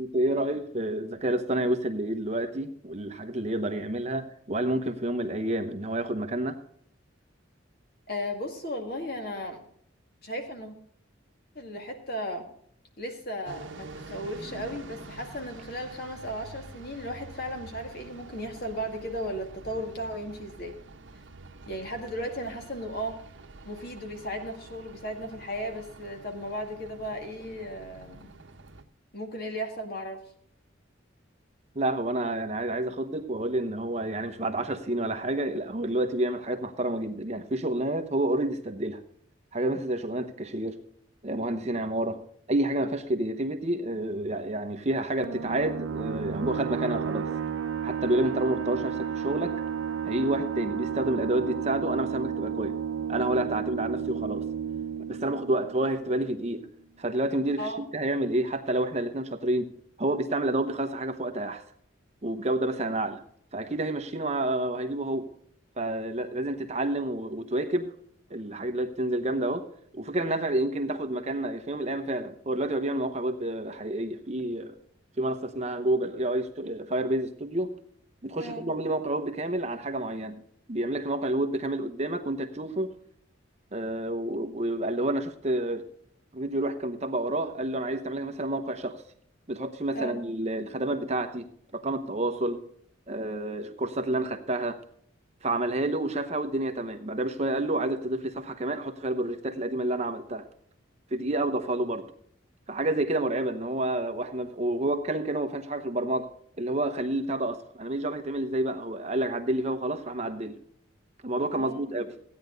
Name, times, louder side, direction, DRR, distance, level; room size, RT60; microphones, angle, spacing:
voice 1, 0.0-6.6 31.7-39.0 39.5-40.8 41.2-42.2 42.5-47.3 47.8-49.5 50.0-52.7 53.1-54.4 55.1-56.7 57.0-59.7 60.0-61.6 62.2-63.2 63.5-65.3 65.8-67.9 68.3-69.7 69.9-74.7 75.2-77.7 78.2-80.4 80.7-82.9 83.7-85.9 86.3-89.0 89.5-91.5 91.7-92.6 93.1-94.8 95.4-100.5 101.1-102.1 102.7-106.3 106.6-110.6 111.2-112.1, right 1 dB, 35° right, 8 dB, 0.9 m, -29 dB
voice 2, 8.1-9.6 10.2-10.8 11.6-12.5 13.0-20.7 21.7-23.2 23.7-28.3 29.1-30.2 57.6-57.8 78.4-78.7 89.9-90.2 111.5-112.1, equal, 50° left, 4 dB, 2.0 m, -35 dB
sound 1, 13.5-28.8, right 2 dB, 70° right, 1.1 m, -47 dB
sound 2, 45.2-56.5, right 7 dB, 85° right, 0.6 m, -32 dB
15.5 x 9.5 x 3.9 m, 0.66 s
head